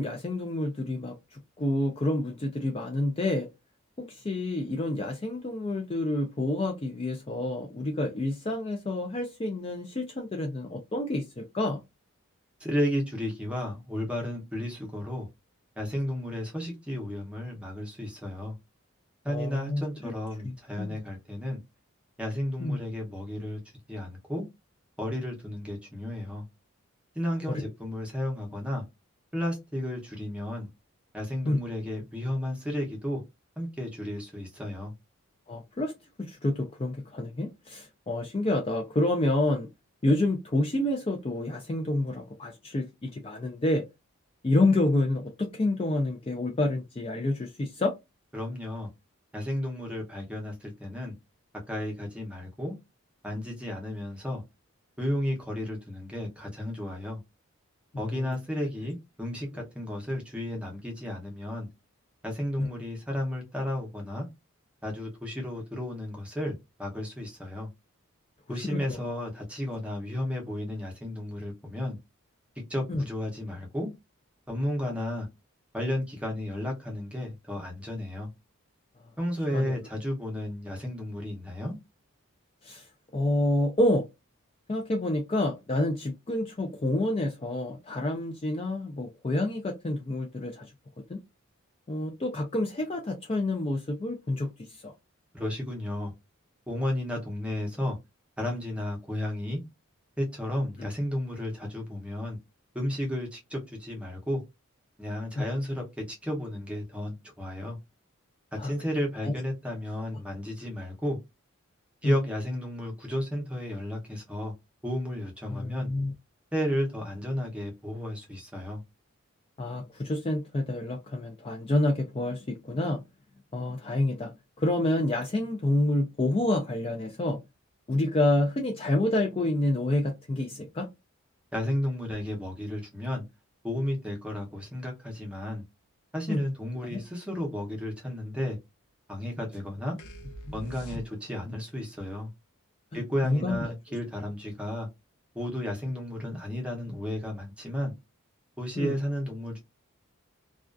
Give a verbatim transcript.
야생동물들이 막 죽고 그런 문제들이 많은데 혹시 이런 야생동물들을 보호하기 위해서 우리가 일상에서 할 수 있는 실천들에는 어떤 게 있을까? 쓰레기 줄이기와 올바른 분리수거로 야생동물의 서식지 오염을 막을 수 있어요. 산이나 어, 쓰레기 하천처럼 줄이기. 자연에 갈 때는 음, 야생동물에게 먹이를 주지 않고 거리를 두는 게 중요해요. 친환경 거리. 제품을 사용하거나 플라스틱을 줄이면 음, 야생동물에게 위험한 쓰레기도 함께 줄일 수 있어요. 아, 플라스틱을 줄여도 그런 게 가능해? 어, 신기하다. 그러면 요즘 도심에서도 야생동물하고 마주칠 일이 많은데 이런 경우에는 어떻게 행동하는 게 올바른지 알려줄 수 있어? 그럼요. 야생동물을 발견했을 때는 가까이 가지 말고 만지지 않으면서 조용히 거리를 두는 게 가장 좋아요. 음, 먹이나 쓰레기, 음식 같은 것을 주위에 남기지 않으면 음. 야생동물이 사람을 따라오거나 자주 도시로 들어오는 것을 막을 수 있어요. 도시로 들어와. 도심에서 다치거나 위험해 보이는 야생동물을 보면 직접 음. 구조하지 말고 전문가나 관련 기관에 연락하는 게 더 안전해요. 아, 기관에 평소에 자주 보는 야생동물이 있나요? 어 어 생각해 보니까 나는 집 근처 공원에서 다람쥐나 뭐 고양이 같은 동물들을 자주 보거든. 어 또 가끔 새가 닫혀 있는 모습을 본 적도 있어. 그러시군요. 공원이나 동네에서 다람쥐나 고양이, 새처럼 야생동물을 자주 보면 음식을 직접 주지 말고 그냥 음. 자연스럽게 지켜보는 게 더 좋아요. 아, 다친 그냥 새를 발견했다면 자연스럽게. 만지지 말고 음. 지역 야생동물 구조센터에 연락해서 도움을 요청하면 음. 새를 더 안전하게 보호할 수 있어요. 아, 구조센터에다 연락하면 더 안전하게 보호할 수 있구나. 어, 다행이다. 그러면 야생동물 보호와 관련해서 우리가 흔히 잘못 알고 있는 오해 같은 게 있을까? 야생동물에게 먹이를 주면 도움이 될 거라고 생각하지만 사실은 음. 동물이 그래? 스스로 먹이를 찾는데 방해가 되거나 건강에 좋지 않을 수 있어요. 건강에 안 길고양이나 좋지. 길다람쥐가 모두 야생동물은 아니라는 오해가 많지만 도시에 음. 사는 동물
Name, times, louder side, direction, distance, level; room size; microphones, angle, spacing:
voice 1, 0.0-3.5 4.0-11.8 19.3-19.8 20.4-20.9 22.6-22.8 27.5-27.6 31.5-31.6 35.5-35.9 36.2-39.7 40.0-43.9 44.4-47.9 58.0-58.4 62.6-62.7 68.5-69.0 72.9-73.0 79.5-79.8 82.6-82.9 83.1-84.1 84.7-90.7 91.1-91.2 91.9-94.9 100.8-100.9 105.4-105.5 108.6-108.7 109.2-109.3 112.0-112.1 115.5-116.1 119.6-123.0 123.5-124.3 124.6-127.4 127.9-130.9 136.3-136.4 136.8-137.0 140.5-141.0 142.9-143.6 148.8-149.0, left 1 dB, 25° left, 0.3 m, -28 dB
voice 2, 12.6-15.3 15.8-18.5 19.2-21.6 22.2-23.6 23.9-24.4 25.0-26.4 27.1-28.8 29.3-30.7 31.1-33.2 33.6-34.9 48.3-48.9 49.3-51.1 51.7-52.7 53.2-54.4 55.0-57.2 58.0-61.7 62.2-64.3 64.8-67.7 68.5-72.0 72.7-73.9 74.5-75.3 75.7-78.3 79.2-81.8 95.3-96.1 96.7-98.0 98.4-99.6 100.2-102.4 102.7-104.4 105.0-107.8 108.6-111.2 112.0-114.5 114.8-115.9 116.5-118.8 131.5-133.2 133.6-135.6 136.1-138.6 139.1-139.9 140.5-142.3 142.9-144.9 145.3-147.9 148.6-149.6, left 1 dB, 5° right, 0.7 m, -33 dB
sound 1, 140.0-141.5, equal, 90° left, 0.5 m, -44 dB
2.4 x 2.2 x 2.4 m
head